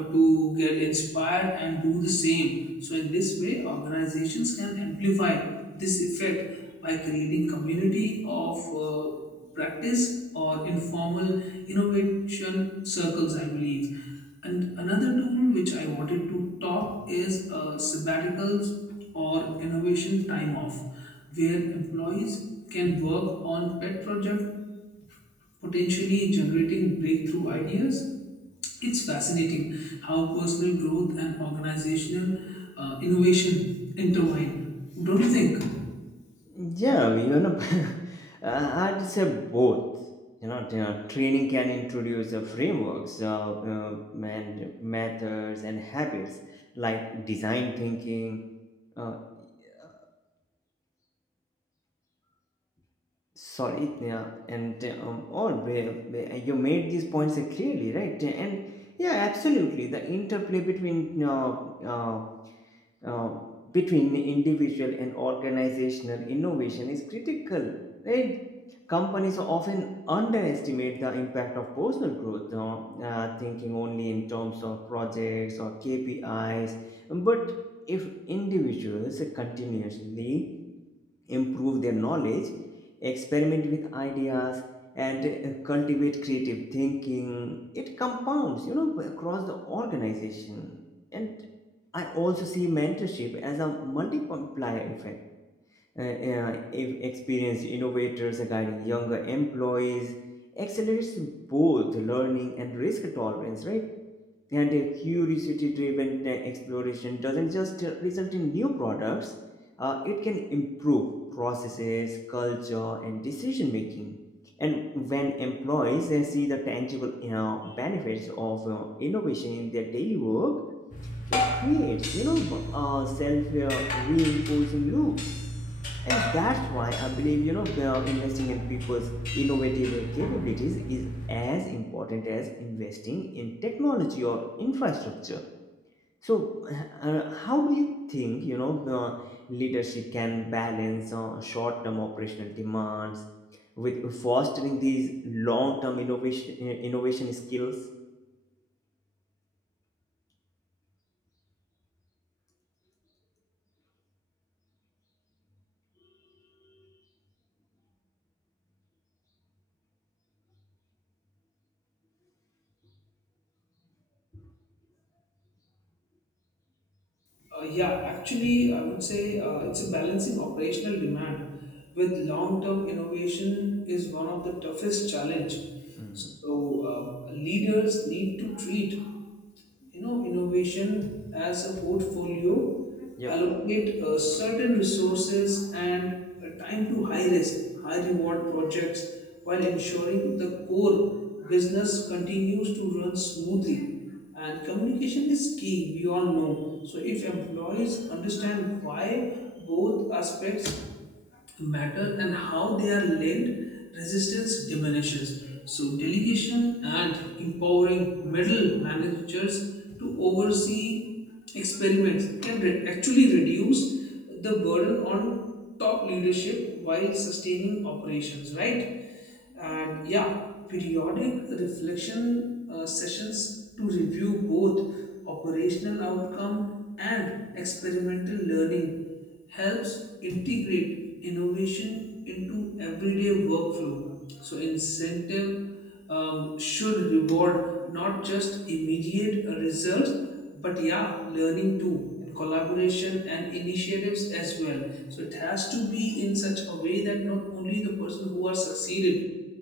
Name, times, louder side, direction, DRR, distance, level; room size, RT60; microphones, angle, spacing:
voice 1, 0.0-2.6 2.8-5.4 5.7-9.1 9.6-14.1 14.4-18.7 19.1-22.4 22.7-24.4 25.6-28.0 28.8-33.7 34.0-34.6 35.0-35.7 167.5-171.4 171.9-175.6 176.1-179.1 179.9-182.7 183.0-186.1 186.4-189.0 189.4-191.0 191.4-193.9 194.3-196.6 196.9-200.7 201.6-203.5 203.9-209.6 210.0-211.0 211.5-215.4 215.8-218.8 219.5-220.3 220.7-223.5 223.8-226.7 227.0-229.0 229.5-230.9 231.2-234.0 234.4-235.5 236.1-240.1 240.6-249.2, equal, 55° left, -3 dB, 3.2 m, -27 dB
voice 2, 36.5-39.8 40.4-48.4 49.0-49.2 49.8-49.9 53.4-62.2 63.0-63.4 63.7-67.7 68.0-68.4 68.9-77.4 77.9-80.4 81.3-82.5 83.0-84.6 84.9-90.8 91.1-91.4 91.9-95.2 96.0-100.1 100.5-103.9 104.5-109.3 109.8-114.1 114.6-120.6 121.3-125.2 126.0-129.1 129.3-135.4 136.2-143.2 143.8-147.8 176.0-176.3 183.2-183.3, equal, 15° left, 3 dB, 0.8 m, -29 dB
sound 1, 120.9-131.4, left 1 dB, 40° left, 2.2 m, -33 dB
16.5 x 9.4 x 3.6 m, 1.2 s
head